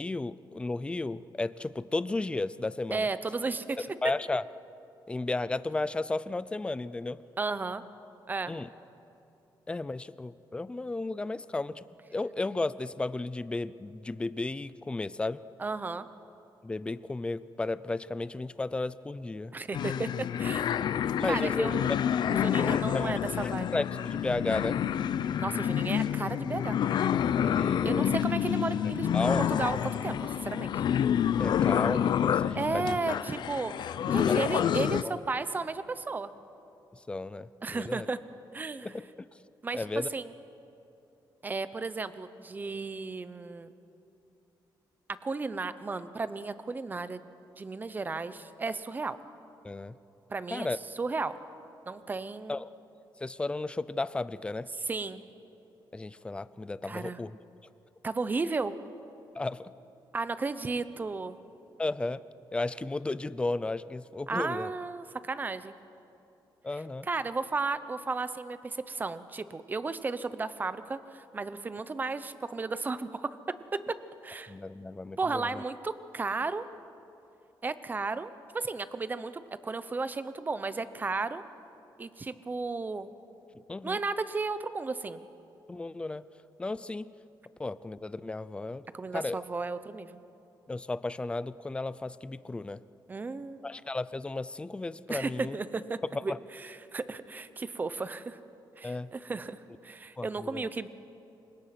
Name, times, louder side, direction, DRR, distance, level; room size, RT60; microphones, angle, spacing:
voice 1, 0.0-3.1 4.0-4.4 5.1-7.2 8.5-8.7 9.7-11.9 12.1-15.4 16.6-19.5 21.2-21.8 22.6-24.8 27.4-28.3 29.1-29.7 31.4-33.0 34.3-34.7 35.0-35.2 37.1-38.1 38.8-39.3 39.7-40.1 49.6-49.9 50.5-50.8 52.5-52.7 53.2-54.7 55.9-57.4 59.4-59.7 61.8-62.2 62.5-64.7 66.6-67.1 74.5-75.6 83.5-84.0 85.7-86.2 86.6-87.1 87.6-88.8 89.1-89.4 90.7-92.8 93.6-95.6 96.1-96.4 98.8-99.1 100.2-100.7, left 2 dB, 15° left, 16 dB, 0.5 m, -34 dB
voice 2, 2.9-3.9 7.4-7.8 8.3-8.5 15.6-16.1 19.5-20.1 20.4-20.7 21.2-21.9 22.3-23.7 25.4-26.8 27.8-30.7 32.5-36.3 37.6-38.2 38.5-38.9 39.6-39.9 40.1-40.3 41.4-43.7 45.2-47.2 47.6-49.2 50.3-50.7 51.0-51.4 51.9-52.6 54.8-55.2 56.8-57.2 58.0-58.7 60.1-61.4 64.3-65.8 67.0-73.4 73.7-73.8 74.2-74.5 75.2-76.6 77.6-81.4 82.0-83.1 83.8-85.2 88.9-90.2 93.1-93.7 95.1-98.4 98.8-100.9, right 3 dB, 20° right, 13 dB, 0.9 m, -34 dB
sound 1, 19.7-35.0, left 9 dB, 60° left, 0.6 m, -28 dB
29.0 x 25.0 x 6.0 m, 2.9 s
wide cardioid pair, 170°, 8 cm